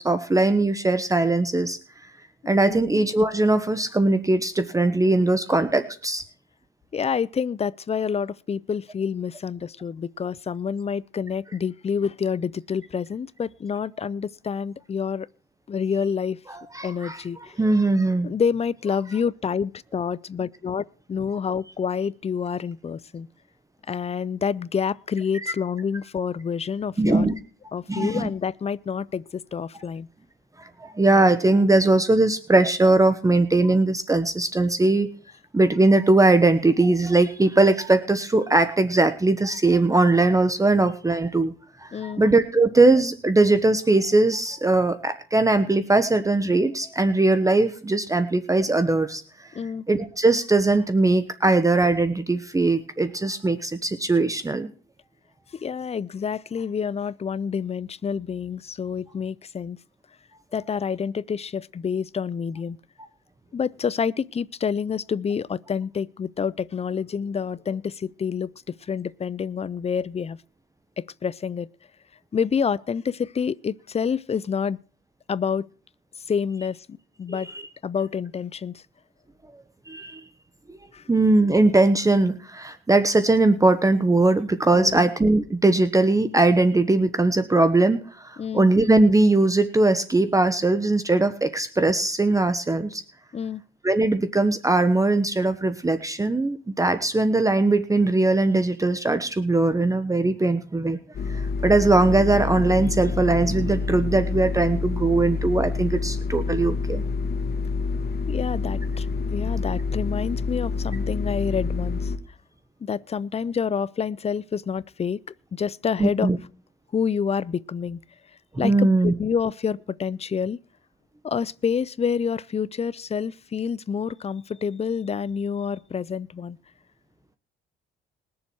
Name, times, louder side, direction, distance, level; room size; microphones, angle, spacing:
voice 1, 0.0-1.8 2.4-6.2 16.7-17.2 17.6-18.3 27.0-27.3 27.9-28.3 30.6-35.1 35.5-41.5 41.8-49.2 49.9-54.7 77.3-77.6 79.9-80.2 81.1-93.0 93.8-101.0 101.3-107.0 116.0-116.4 118.5-119.1, right 2 dB, 15° right, 1.1 m, -20 dB
voice 2, 2.4-2.9 6.9-15.3 15.7-16.4 16.8-17.5 18.2-23.3 23.9-27.3 27.7-30.1 41.9-42.2 49.5-49.8 55.5-59.8 60.5-62.8 63.5-68.5 68.8-70.4 71.0-71.7 72.3-74.8 75.3-75.7 76.3-77.5 77.8-78.8 80.9-81.0 84.7-85.1 88.4-88.7 93.3-93.6 108.3-112.1 112.8-115.2 115.5-116.3 116.9-118.0 118.6-120.6 121.2-126.6, left 6 dB, 30° left, 0.5 m, -28 dB
sound 1, 101.1-112.2, left 4 dB, 55° left, 2.2 m, -27 dB
20.5 x 7.2 x 4.6 m
cardioid pair, 90°, 20 cm